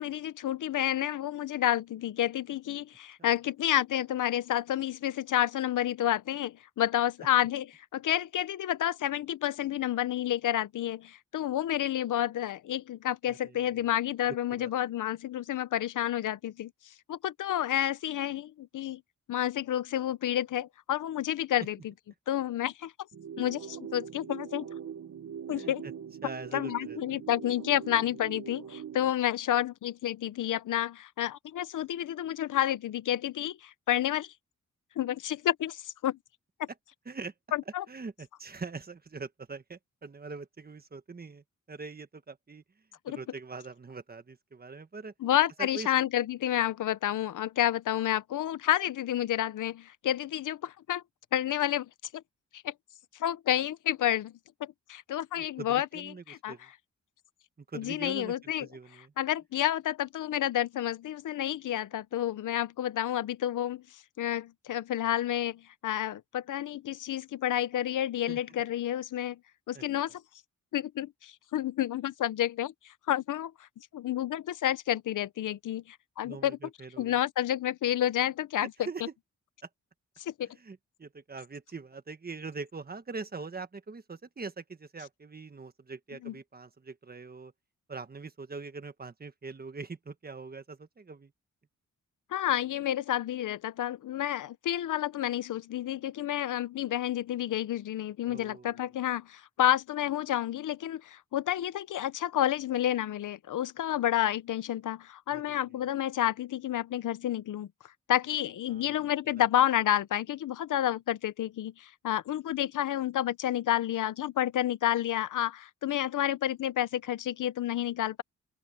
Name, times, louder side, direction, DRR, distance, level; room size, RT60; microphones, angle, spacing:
voice 1, 0.0-16.7 17.1-19.0 19.3-21.9 22.3-22.9 23.4-24.7 25.5-25.9 26.5-34.3 35.0-36.2 36.6-36.7 37.5-37.8 43.1-43.2 45.2-51.0 51.3-52.2 52.6-52.7 53.2-54.3 54.6-56.5 57.7-58.7 59.2-63.8 64.2-69.4 69.7-70.2 70.7-76.6 77.0-78.7 80.2-80.5 86.2-86.3 92.3-107.7 108.1-118.2, left 12 dB, 90° left, 0.8 m, -30 dB
voice 2, 13.3-13.8 14.5-14.7 25.5-25.9 26.2-27.0 37.0-37.3 37.9-42.6 43.1-45.1 45.6-45.9 55.4-56.7 57.7-59.1 68.3-68.4 69.7-69.8 76.2-77.2 78.6-79.1 80.4-87.5 87.9-91.3 98.3-98.7 105.3-105.6 108.7-108.9 109.3-109.4, right 4 dB, 30° right, 1.5 m, -43 dB
sound 1, 23.1-29.1, right 8 dB, 65° right, 1.2 m, -42 dB
open air
cardioid pair, 100°, 30 cm